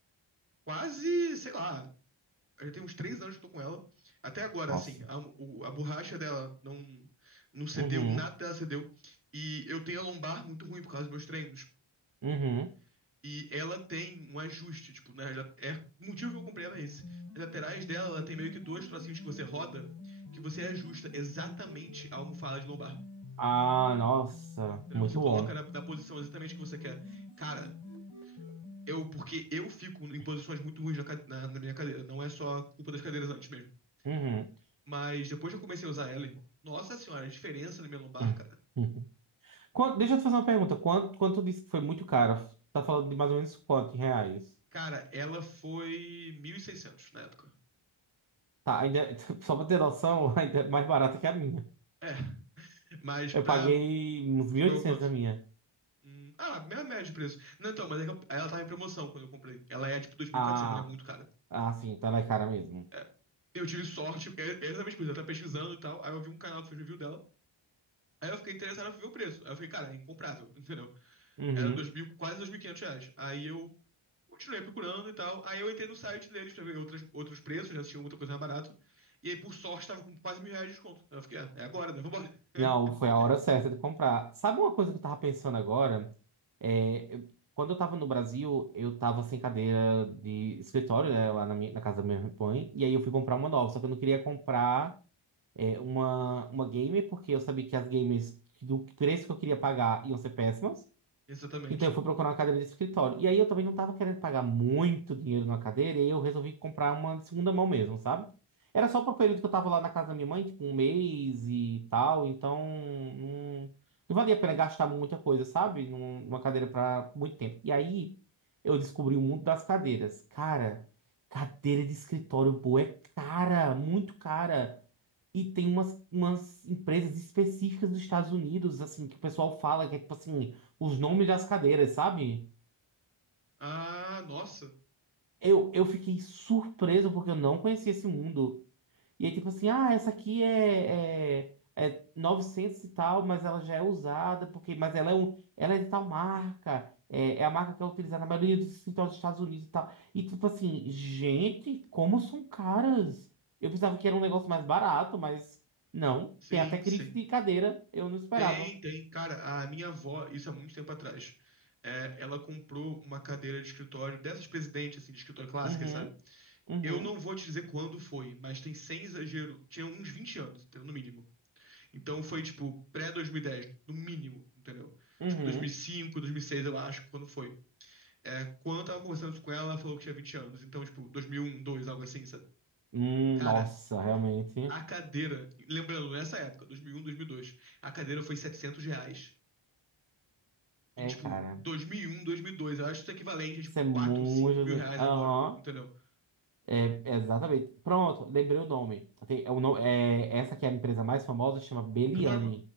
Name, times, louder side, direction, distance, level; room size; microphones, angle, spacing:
voice 1, 0.7-1.9 2.6-11.6 13.2-23.0 24.9-27.7 28.2-28.4 28.9-33.7 34.9-38.3 44.7-47.5 52.0-53.7 54.7-55.0 56.0-61.3 62.9-63.0 63.5-67.2 68.2-73.7 74.3-82.7 83.2-83.3 101.3-101.9 133.6-134.7 156.4-157.1 158.4-171.2 171.6-177.5 177.8-182.4 183.4-183.7 184.7-189.3 191.0-195.3 195.6-195.9 202.1-202.5, right 1 dB, 25° right, 3.0 m, -40 dB
voice 2, 7.8-8.2 12.2-12.7 23.4-25.5 34.0-34.5 38.2-38.4 38.8-39.0 39.4-44.5 48.7-51.6 53.3-55.4 60.3-60.8 61.5-62.9 71.4-71.8 82.6-86.1 86.6-87.3 87.6-94.9 95.6-100.8 101.8-108.3 108.7-113.7 114.1-118.1 118.6-120.8 121.3-124.8 125.3-132.5 135.4-138.6 139.2-141.5 141.8-153.3 153.6-155.5 155.9-158.7 165.6-166.1 166.7-167.1 175.2-175.7 182.9-184.7 191.0-191.6 193.8-195.6 196.7-199.0 199.3-202.6, right 5 dB, 45° right, 0.8 m, -30 dB
sound 1, 16.1-29.2, left 3 dB, 70° left, 5.7 m, -47 dB
19.0 x 6.4 x 3.5 m
wide cardioid pair, 90°, 48 cm